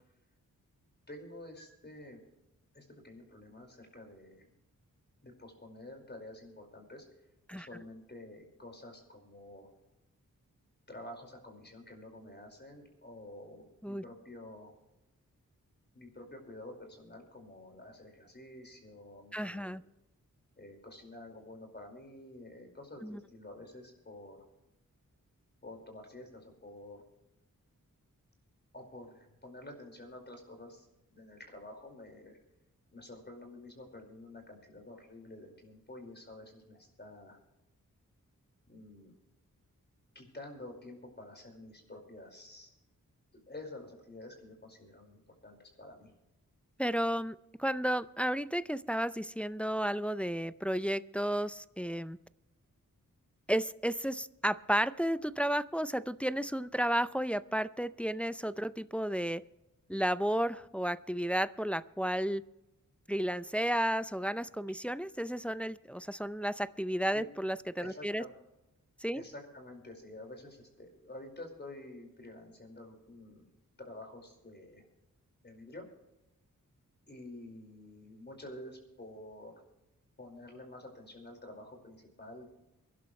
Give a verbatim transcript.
Tengo este, este pequeño problema acerca de, de posponer tareas importantes, Ajá. usualmente cosas como trabajos a comisión que luego me hacen o mi Uy, propio, mi propio cuidado personal como hacer ejercicio, ajá. eh, cocinar algo bueno para mí, eh, cosas de ese Ujú. estilo. A veces por, por tomar siestas o por, o por ponerle atención a otras cosas en el trabajo, me, me sorprendo a mí mismo perdiendo una cantidad horrible de tiempo y eso a veces me está mm, quitando tiempo para hacer mis propias, esas las actividades que yo considero importantes para mí. Pero, mm, cuando ahorita que estabas diciendo algo de proyectos, em, ¿es ese es aparte de tu trabajo? O sea, ¿tú tienes un trabajo y aparte tienes otro tipo de labor o actividad por la cual freelanceas o ganas comisiones? ¿Eses son el o sea, son las actividades por Sí, las que te refieres? exacto, ¿Sí? exactamente, sí. A veces, este, ahorita estoy freelanceando mm, trabajos de, de vidrio y muchas veces por ponerle más atención al trabajo principal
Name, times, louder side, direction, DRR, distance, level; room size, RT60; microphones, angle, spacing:
voice 1, 1.1-2.2 2.7-4.5 5.2-7.0 7.5-9.7 10.9-14.7 15.9-19.8 20.6-24.5 25.6-27.0 28.7-30.9 31.1-32.4 32.9-37.4 38.7-39.1 40.1-42.7 43.5-46.1 67.1-67.2 67.8-68.3 69.1-73.4 73.8-74.8 75.4-75.8 77.1-79.5 80.2-82.4, left 1 dB, 30° left, 3 dB, 5.0 m, -49 dB
voice 2, 19.3-19.8 23.0-23.2 46.8-52.2 53.5-59.4 59.9-62.4 63.1-68.2 69.0-69.2, equal, 5° left, 14 dB, 0.5 m, -32 dB
24.5 x 11.5 x 3.2 m, 0.96 s
cardioid pair, 70°, 33 cm